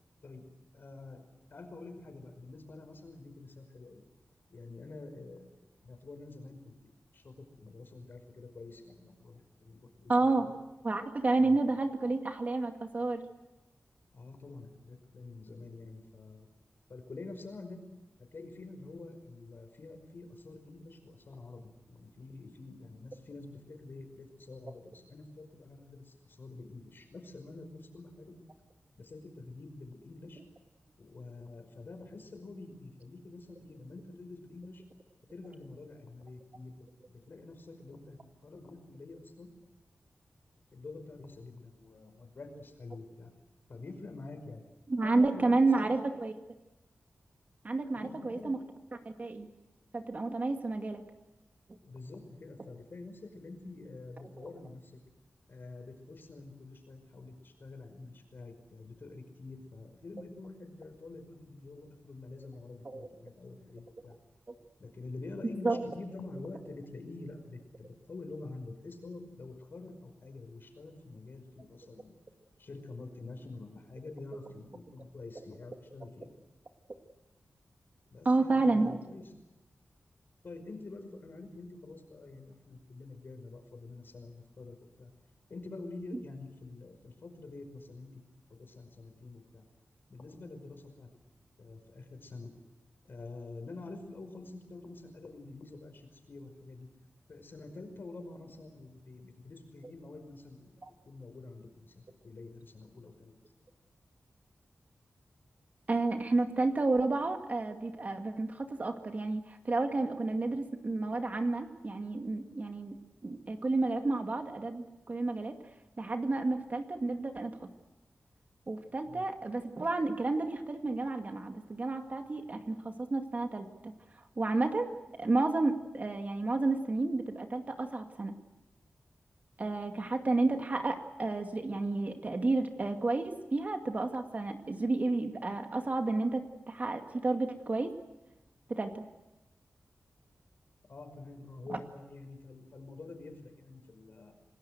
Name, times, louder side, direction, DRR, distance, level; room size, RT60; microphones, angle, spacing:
voice 1, 0.7-4.0 4.5-5.6 5.8-10.5 11.4-11.6 14.1-16.5 16.9-17.8 18.2-28.3 29.0-30.4 31.0-34.8 35.3-36.7 37.1-38.2 38.4-39.5 40.7-43.3 43.7-44.6 45.0-45.9 48.0-48.6 51.8-55.0 55.5-64.2 64.8-72.1 72.6-76.3 78.1-79.3 80.4-85.1 85.5-88.2 88.5-89.6 90.1-91.1 91.6-92.5 93.0-96.9 97.3-103.4 110.5-110.6 119.0-119.3 140.9-144.3, left 3 dB, 55° left, 6 dB, 5.4 m, -47 dB
voice 2, 10.1-10.5 10.8-13.2 44.9-46.3 47.6-48.6 49.1-49.5 49.9-51.0 62.8-63.1 65.6-65.8 78.3-79.0 100.8-100.9 105.9-113.0 113.2-115.5 116.0-117.6 118.7-123.9 124.4-124.9 125.2-128.3 129.6-137.9 138.7-139.0 141.7-141.8, right 3 dB, 40° right, 5 dB, 2.1 m, -31 dB
27.5 x 19.5 x 8.0 m, 1.0 s
wide cardioid pair, 115°, 4 cm